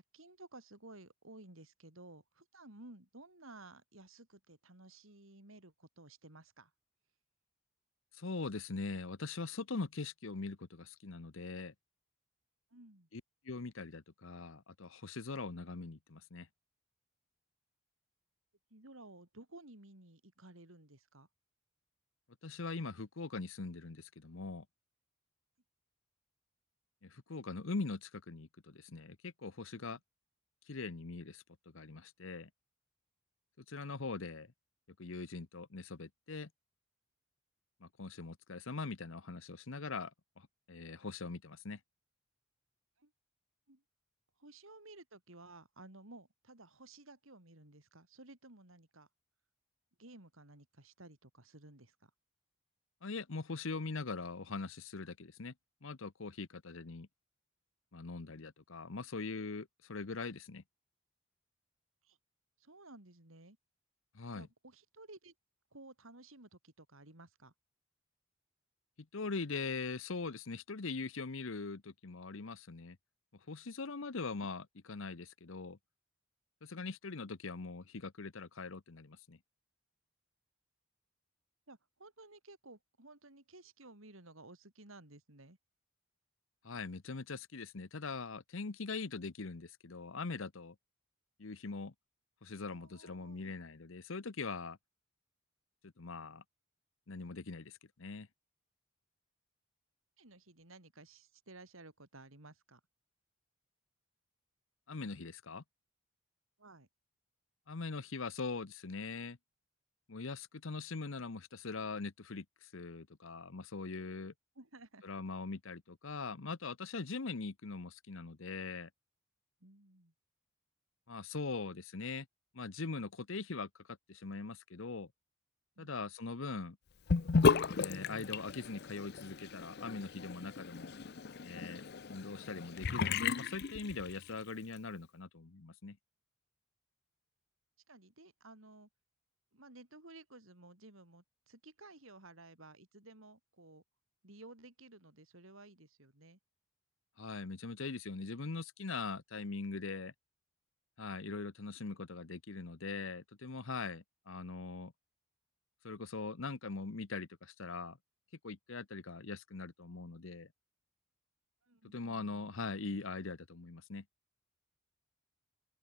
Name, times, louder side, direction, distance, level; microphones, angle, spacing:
voice 1, 0.0-6.7 12.7-13.1 18.7-21.3 29.7-30.0 43.0-43.1 43.7-43.8 44.4-49.1 50.0-52.1 62.0-62.2 62.6-63.6 64.3-65.3 65.7-67.5 74.4-74.5 81.7-85.6 92.7-93.5 100.2-102.8 106.6-106.9 114.6-115.0 119.6-120.1 125.8-125.9 137.9-138.9 139.5-143.8 144.2-146.4 161.6-162.6, right 2 dB, 70° right, 3.8 m, -56 dB
voice 2, 8.2-11.7 13.1-16.5 22.4-24.6 27.0-30.0 30.7-31.4 31.7-32.5 33.7-34.5 35.0-36.5 37.8-40.1 40.7-41.8 53.0-55.5 55.8-57.1 57.9-60.6 64.1-64.5 69.1-73.0 73.5-75.8 76.6-79.4 86.6-90.7 91.4-91.9 92.4-94.8 96.0-96.4 97.1-98.3 104.9-105.6 107.7-109.4 110.1-114.3 115.0-118.9 121.1-122.3 122.5-125.1 125.8-126.8 127.7-130.9 131.4-131.8 132.1-136.0 147.2-150.1 151.0-154.9 155.8-158.0 158.4-160.5 161.9-164.0, left 4 dB, 65° left, 0.9 m, -42 dB
Sink (filling or washing) / Bathtub (filling or washing), 127.1-134.4, left 5 dB, 50° left, 0.5 m, -34 dB
head